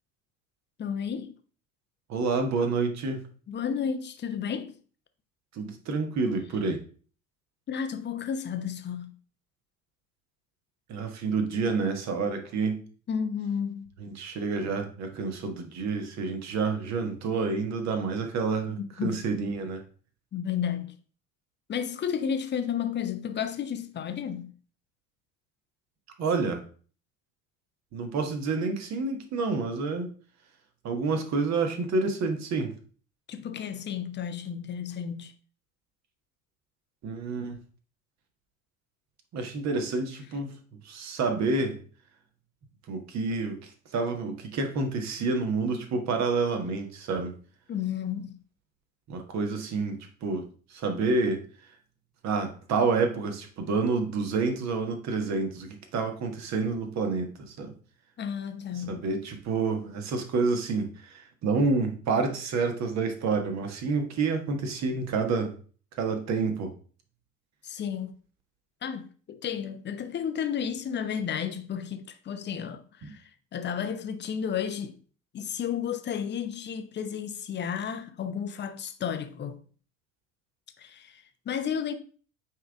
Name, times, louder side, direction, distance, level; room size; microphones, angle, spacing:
voice 1, 0.8-1.4 3.5-4.7 7.7-9.1 13.1-13.9 18.8-19.2 20.3-20.9 21.7-24.5 33.3-35.3 47.7-48.4 58.2-59.0 67.6-68.2 68.8-75.0 75.3-79.6 80.8-81.9, left 8 dB, 25° left, 0.8 m, -32 dB
voice 2, 2.1-3.3 5.5-6.8 10.9-12.8 14.0-19.8 26.2-26.6 27.9-30.1 30.8-32.7 37.0-37.6 39.3-40.5 40.8-41.8 42.9-47.4 49.1-51.4 52.2-57.7 58.7-65.5 66.0-66.7 73.0-73.1, right 4 dB, 40° right, 1.5 m, -29 dB
9.0 x 3.7 x 3.5 m
figure-of-eight pair, 65°, 40 cm